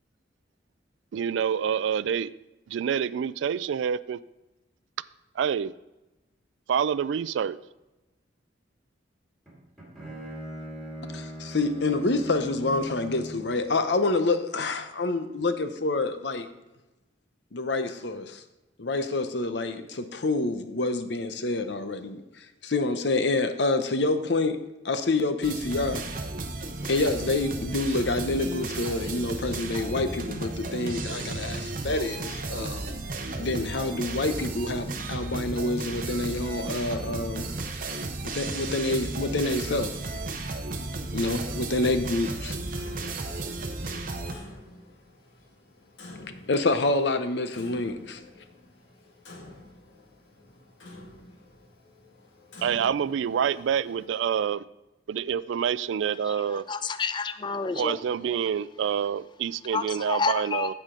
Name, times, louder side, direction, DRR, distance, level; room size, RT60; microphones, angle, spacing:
voice 1, 1.1-2.3 2.7-4.2 5.4-5.7 6.7-7.6 52.6-54.6 55.1-56.6 57.8-60.7, right 8 dB, 80° right, 18 dB, 0.3 m, -27 dB
Bowed string instrument, 9.5-13.6, right 1 dB, ahead, 2.7 m, -40 dB
voice 2, 11.1-16.5 17.5-18.4 18.8-24.6 24.8-26.0 26.9-33.0 33.4-37.5 38.2-40.0 41.1-42.6 46.5-48.2, left 2 dB, 65° left, 9 dB, 0.8 m, -27 dB
sound 1, 25.4-44.3, right 2 dB, 45° right, 0.8 m, -34 dB
Clock, 42.7-54.1, left 2 dB, 90° left, 1.7 m, -49 dB
voice 3, 56.7-58.0 59.7-60.7, left 4 dB, 25° left, 11 dB, 0.4 m, -29 dB
14.5 x 5.0 x 3.8 m, 1.0 s
head